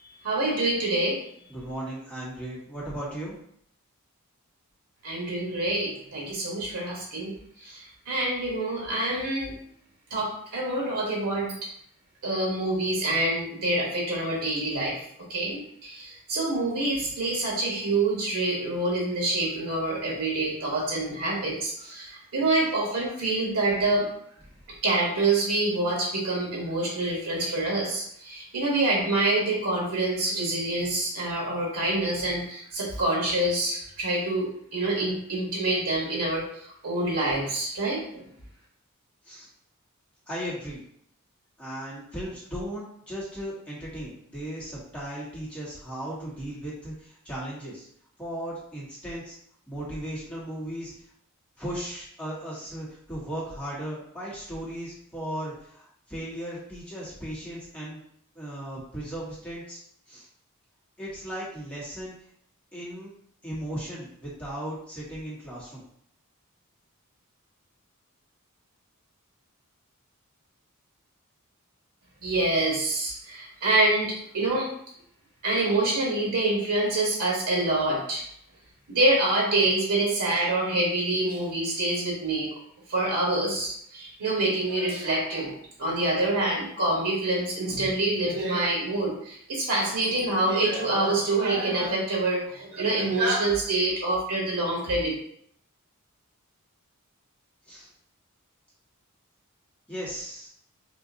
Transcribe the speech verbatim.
How are you doing today? Good morning. I'm great. What about you? I'm doing great. Thank you so much for asking. And you know, I'm talk. I want to talk about uh, movies and their effect on our daily life. Okay, so movies play such a huge re- role in the shaping our everyday thoughts and habits. You know, I often feel that the characters we watch become emotional reference for us. You know, we admire their confidence, resilience, uh, or kindness, and subconscious try to you know in, intimate them in our own lives, right? I agree. And films don't just uh, entertain, they subtile teach us how to deal with challenges. For instance, motivational movies push uh, us uh, to work harder, while stories for failure teach us patience and uh, perseverance. It's like lesson in emotion without sitting in classroom. Yes, and you know, and emotionally they influences us a lot. There are days when a sad or heavily movie stays with me for hours, you know, making me reflective. On the other hand, comedy films instantly lift my mood. It's fascinating how a two-hour story can affect our, you know, emotional state after the long credit. Yes,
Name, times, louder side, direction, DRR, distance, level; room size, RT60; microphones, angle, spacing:
voice 1, 0.2-1.2 5.0-7.3 7.6-9.5 10.1-11.5 12.2-15.0 15.3-24.1 24.8-36.4 36.8-38.3 72.2-74.7 75.4-78.2 78.9-82.5 82.9-85.5 85.8-95.1, right 2 dB, 90° right, -3 dB, 1.1 m, -26 dB
voice 2, 1.5-3.4 7.6-7.8 21.8-21.9 39.2-39.5 40.3-40.8 41.6-47.9 48.2-49.4 49.7-50.9 51.6-58.0 58.3-59.8 60.1-60.3 61.0-62.1 62.7-63.1 63.4-65.8 80.3-80.4 97.7-97.9 99.9-100.5, right 1 dB, 5° left, -8 dB, 1.2 m, -36 dB
3.8 x 2.4 x 2.6 m, 0.67 s
head